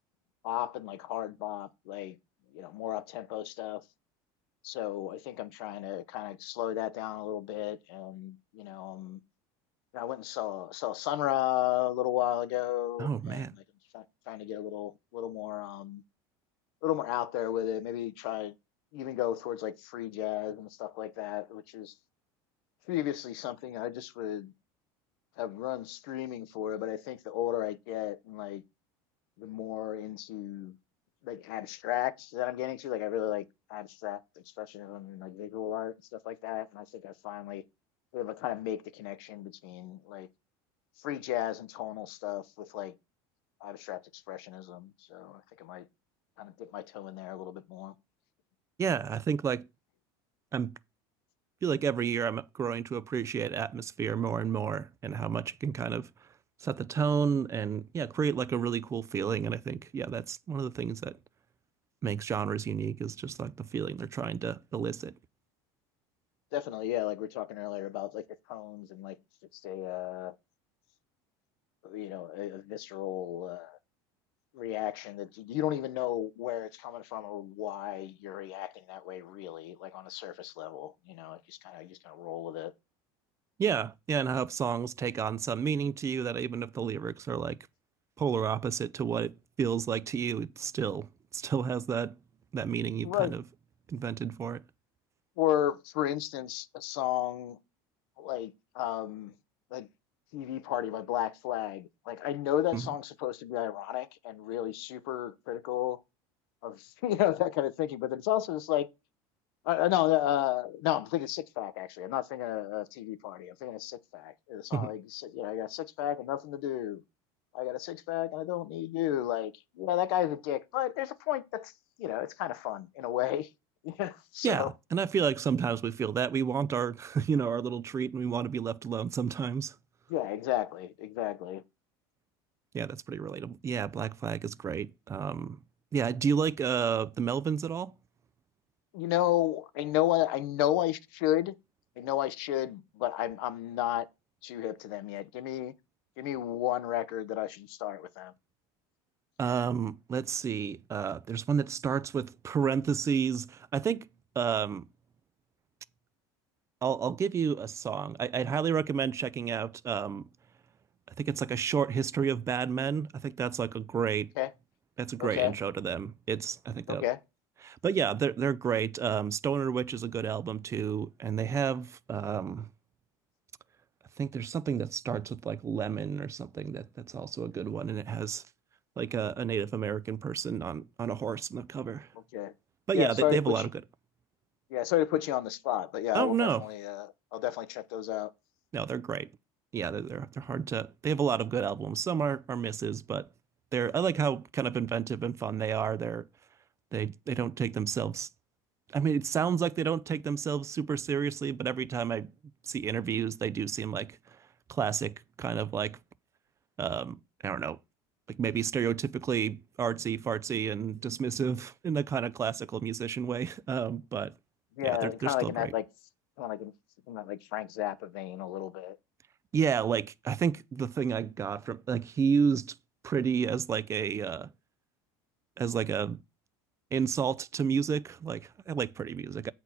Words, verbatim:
bop and like hard bop, like you know, more up tempo stuff. So I think I'm trying to kind of slow that down a little bit. And you know, um, I went and saw saw Sun Ra a little while ago, Oh and man. like I'm try, trying to get a little little more um a little more out there with it. Maybe try even go towards like free jazz and stuff like that, which is previously something I just would have run screaming for. But I think the older I get, and like the more into like abstract that I'm getting to. Like I really like abstract expressionism and like visual art and stuff like that. And I think I finally be able to kind of make the connection between like free jazz and tonal stuff with like abstract expressionism. So I think I might kind of dip my toe in there a little bit more. Yeah, I think like I'm feel like every year I'm growing to appreciate atmosphere more and more and how much it can kind of set the tone and yeah, create like a really cool feeling. And I think, yeah, that's one of the things that makes genres unique is just like the feeling they're trying to elicit. Definitely, yeah. Like we are talking earlier about like the tones and like it's a uh, you know a, a visceral uh, reaction that you, you don't even know where it's coming from or why you're reacting that way really like on a surface level, you know, it just kind of you just kind of roll with it. Yeah, yeah, and how songs take on some meaning to you that even if the lyrics are like polar opposite to what it feels like to you, it still still has that that meaning you've kind Right. of invented for it. Or for instance a song like um like T V Party by Black Flag, like I know that Mhm. song's supposed to be ironic and really super critical of you know that kind of thinking, but it's also just like Uh, uh, no, uh, no, I'm thinking Six Pack actually. I'm not thinking of, of T V Party. I'm thinking of Six Pack. It's all like, si- you know, I got a six pack and nothing to do. I got a six pack and I don't need you. Like, yeah, that guy's a dick. But there's a point that's, you know, it's kind of fun in a way. Yeah. Yeah, So, and I feel like sometimes we feel that we want our, you know, our little treat and we want to be left alone sometimes. yeah, exactly, exactly. Yeah, that's pretty relatable. Yeah, Black Flag is great. Um, yeah, do you like uh the Melvins at all? You know, I know, I, I know I should. I know I should, but I'm I'm not too hip to them yet. Give me, give me one record that I should start with them. Um, let's see. Uh, there's one that starts with parentheses. I think um, I'll I'll give you a song. I, I'd highly recommend checking out. Um, I think it's like a short history of bad men. I think that's like a great. Okay, That's a great okay, intro to them. It's I think that. okay. But yeah, they're they're great. Um, Stoner Witch is a good album too, and they have. Um, I think there's something that starts with like lemon or something that that's also a good one, and it has like a, a Native American person on on a horse in the cover. Okay. But Yeah, yeah, they, they sorry to have a put lot you, of good. yeah, sorry to put you on the spot, but yeah, I Oh will no, definitely uh I'll definitely check those out. no, they're great. Yeah, they're they're, they're hard to. They have a lot of good albums. Some are are misses, but they're. I like how kind of inventive and fun they are. They're they they don't take themselves. I mean, it sounds like they don't take themselves super seriously, but every time I see interviews, they do seem like classic kind of like um I don't know, like maybe stereotypically artsy, fartsy, and dismissive in the kind of classical musician way. Um, but yeah, they're Yeah, they're kind of like still in that great. like kind of like in, in that like Frank Zappa vein a little bit. Yeah, like I think the thing I got from like he used pretty as like a uh as like a insult to music. Like I like pretty music.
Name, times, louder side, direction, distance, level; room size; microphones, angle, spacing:
voice 1, 0.4-2.2 2.5-3.8 4.6-9.2 9.9-13.4 13.9-16.0 16.8-18.5 18.9-21.9 22.9-24.5 25.4-28.6 29.4-30.7 31.2-33.4 33.7-34.2 34.6-37.6 38.1-40.3 41.0-42.9 43.6-45.8 46.4-47.9 66.5-69.2 69.6-70.3 71.8-73.8 74.5-82.7 93.0-93.4 95.4-97.6 98.2-99.3 99.7-99.9 100.3-106.0 106.6-108.9 109.6-117.0 117.5-121.7 122.0-123.5 123.8-124.7 130.1-131.6 138.9-141.5 142.0-144.1 144.4-145.7 146.2-148.3 164.4-164.5 165.2-165.5 166.9-167.2 182.3-182.5 182.9-183.7 184.7-188.3 214.8-215.8 216.4-216.7 217.1-219.0, left 13 dB, 75° left, 0.8 m, -33 dB
voice 2, 13.0-13.5 48.8-49.7 50.5-50.7 51.6-56.1 56.6-61.2 62.0-65.1 83.6-87.6 88.2-92.1 92.5-93.4 93.9-94.6 102.7-102.9 114.7-114.9 124.4-129.7 132.7-135.6 135.9-137.9 149.4-154.1 154.4-154.9 156.8-160.3 161.2-164.3 165.0-167.0 167.6-172.7 174.2-178.4 179.0-182.1 182.9-183.7 186.1-186.6 188.7-189.3 189.7-193.3 193.7-196.3 196.9-198.3 198.9-202.3 202.6-204.2 204.7-206.0 206.8-207.8 208.3-214.3 214.8-215.7 219.5-222.8 223.0-224.5 225.6-226.2 226.9-229.5, right 7 dB, 25° right, 0.4 m, -31 dB
8.1 x 4.3 x 5.7 m
supercardioid pair, 125°, 12 cm